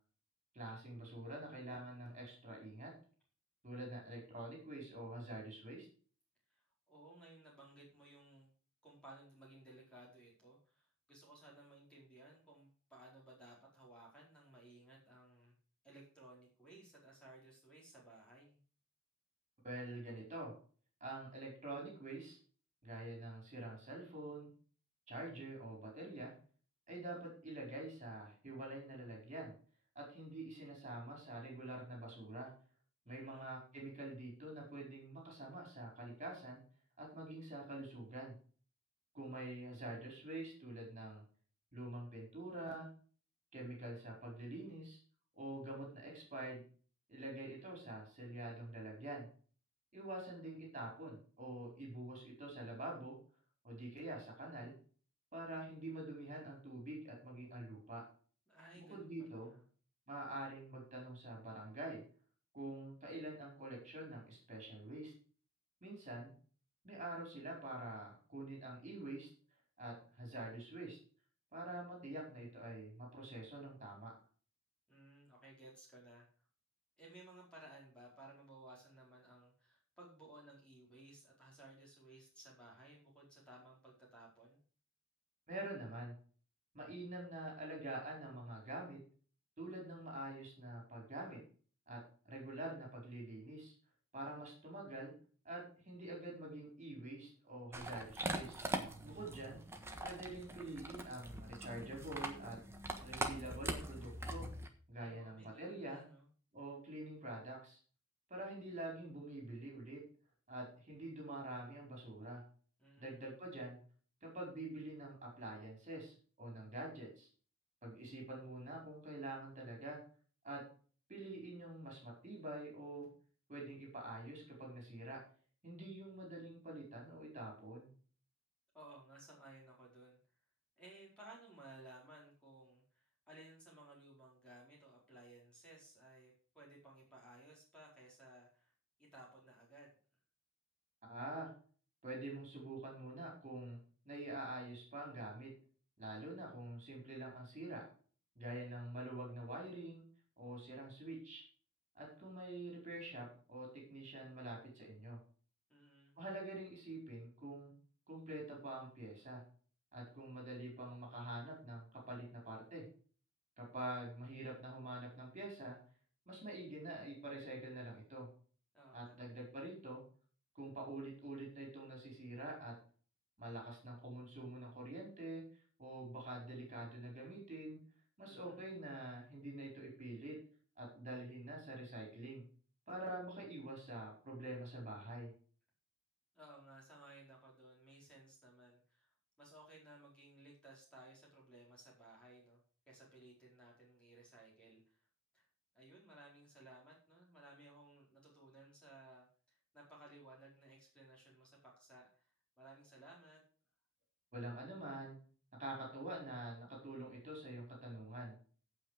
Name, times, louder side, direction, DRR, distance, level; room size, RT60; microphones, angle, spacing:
voice 1, 0.5-2.9 3.6-5.8 19.6-20.5 21.0-22.4 22.8-24.5 25.1-26.3 26.9-29.5 29.9-32.5 33.0-36.6 37.0-38.3 39.1-41.2 41.7-42.9 43.5-45.0 45.3-46.6 47.1-49.3 49.9-53.2 53.6-54.7 55.3-58.0 58.8-59.5 60.1-62.0 62.5-65.1 65.8-66.3 66.8-69.3 69.8-71.0 71.5-74.1 85.5-86.1 86.7-89.0 89.6-91.4 91.9-92.0 92.2-93.7 94.1-95.1 95.4-98.5 99.0-99.6 100.0-102.6 103.0-104.5 104.9-106.0 106.5-107.8 108.3-110.0 110.5-112.4 113.0-113.8 114.2-117.3 117.8-120.0 120.4-120.6 121.1-123.1 123.5-125.2 125.6-127.9 141.1-141.5 142.0-143.8 144.0-145.5 146.0-147.8 148.3-150.0 150.4-151.4 151.9-155.2 156.2-157.7 158.1-159.4 159.9-162.8 163.6-165.8 166.3-168.3 168.9-170.0 170.5-172.7 173.4-175.4 175.8-177.8 178.2-180.4 180.8-182.4 182.9-185.3 204.3-205.2 205.6-208.3, right 1 dB, 35° right, 0 dB, 5.0 m, -47 dB
voice 2, 6.5-8.5 8.8-15.5 15.8-18.6 33.1-33.5 58.5-59.6 74.9-76.2 77.0-84.6 104.9-106.3 112.8-113.2 128.7-130.2 130.8-138.7 139.1-139.9 155.7-156.2 168.7-169.1 178.2-178.6 186.3-192.6 192.9-195.0 195.3-195.5 195.7-203.4, right 2 dB, 5° left, -4 dB, 4.4 m, -59 dB
sound 1, 97.7-104.7, right 1 dB, 10° right, 1.4 m, -43 dB
16.5 x 6.1 x 5.0 m, 0.40 s
head